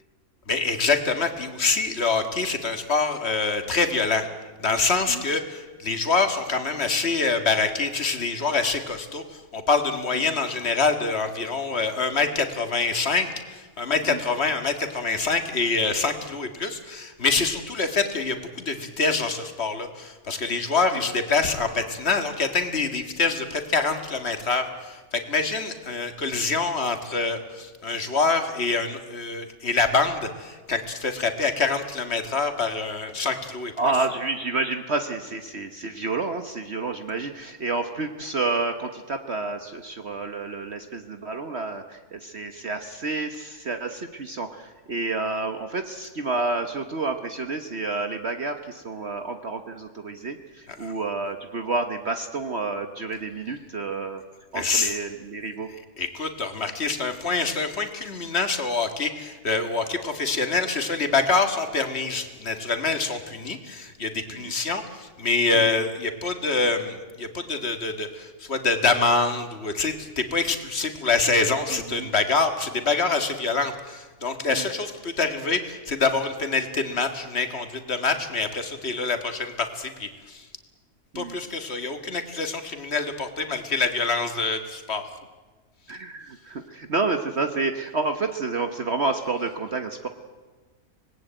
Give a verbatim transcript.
Ben exactement. Puis aussi, le hockey, c'est un sport euh, très violent, dans le sens que les joueurs sont quand même assez euh, baraqués. Tu sais, c'est des joueurs assez costauds. On parle d'une moyenne en général d'environ euh, un mètre quatre-vingt-cinq, un mètre quatre-vingts, un mètre quatre-vingt-cinq et euh, cent kilos et plus. Mais c'est surtout le fait qu'il y a beaucoup de vitesse dans ce sport-là. Parce que les joueurs, ils se déplacent en patinant, donc ils atteignent des, des vitesses de près de quarante kilomètres heure. Fait qu'imagine une collision entre un joueur et, un, euh, et la bande quand tu te fais frapper à quarante kilomètres heure par euh, cent kilos et plus. Ah, j'imagine pas, c'est violent, hein, c'est violent, j'imagine. Et en plus, euh, quand il tape euh, sur, sur euh, l'espèce de ballon, là, c'est assez, assez puissant. Et euh, en fait, ce qui m'a surtout impressionné, c'est euh, les bagarres qui sont euh, entre parenthèses autorisées, où euh, tu peux voir des bastons euh, durer des minutes euh, entre les, les rivaux. Écoute, tu as remarqué, c'est un point, c'est un point culminant sur le hockey. Le, au hockey professionnel, c'est ça, les bagarres sont permises. Naturellement, elles sont punies. Il y a des punitions, mais euh, il n'y a pas de, il y a pas de, de, de, de soit d'amende ou tu sais, t'es pas expulsé pour la saison. C'est une bagarre. C'est des bagarres assez violentes. Donc, la seule chose qui peut t'arriver, c'est d'avoir une pénalité de match, une inconduite de match, mais après ça, tu es là la prochaine partie, puis pas plus que ça. Il n'y a aucune accusation criminelle de portée malgré la violence de, du sport. Non, mais c'est ça. En fait, c'est vraiment un sport de contact, un sport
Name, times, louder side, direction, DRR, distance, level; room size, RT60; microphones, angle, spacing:
voice 1, 0.5-4.3 4.6-33.7 50.7-50.9 54.5-55.0 56.0-80.5 81.2-85.0, left 4 dB, 45° left, 7 dB, 2.2 m, -25 dB
voice 2, 33.8-54.2 54.5-55.7 64.4-64.5 65.5-65.6 71.7-72.1 74.5-74.7 81.1-81.4 85.9-90.1, right 3 dB, 45° right, 7 dB, 1.4 m, -29 dB
25.5 x 19.5 x 9.0 m, 1.3 s
omnidirectional pair, 1.6 m